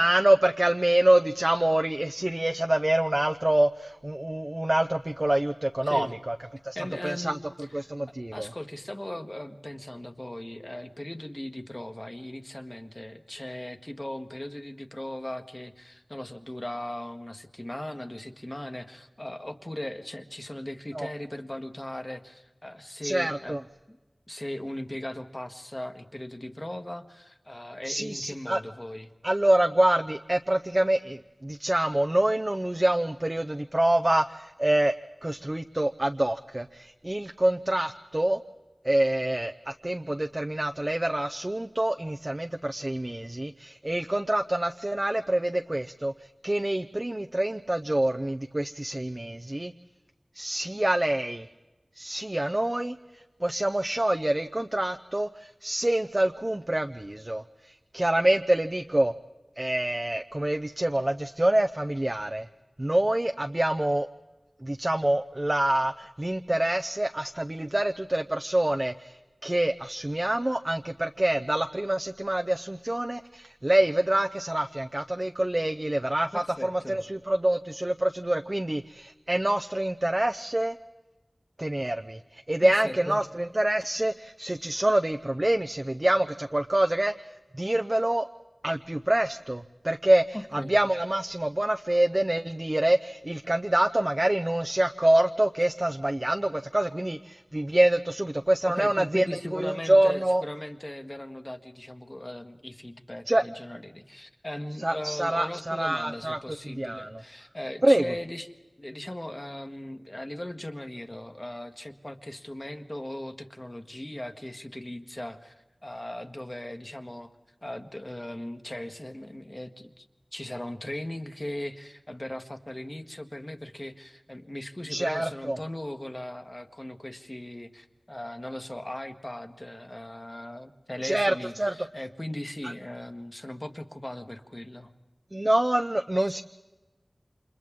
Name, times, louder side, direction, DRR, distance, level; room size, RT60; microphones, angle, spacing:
voice 1, 0.0-6.4 6.6-6.8 7.0-7.4 7.7-8.5 20.9-21.1 23.0-23.6 27.9-28.6 29.2-34.9 35.2-38.4 38.8-49.7 50.3-51.5 51.9-53.0 53.4-59.1 59.6-62.5 62.8-64.1 64.6-80.8 81.6-87.3 87.5-88.3 88.6-100.4 103.3-103.4 104.8-106.4 106.6-107.2 107.8-108.1 124.9-125.6 131.0-131.7 132.6-132.7 135.3-136.4, right 1 dB, 30° right, 6 dB, 0.7 m, -26 dB
voice 2, 5.8-6.1 6.7-7.4 7.7-7.9 8.3-23.6 23.9-24.0 24.3-29.1 76.3-77.0 82.6-83.2 90.3-90.7 98.6-108.5 108.8-117.3 117.6-120.0 120.3-134.9, left 1 dB, 30° left, 6 dB, 1.6 m, -38 dB
29.5 x 27.0 x 3.7 m, 1.1 s
wide cardioid pair, 50°, 0 cm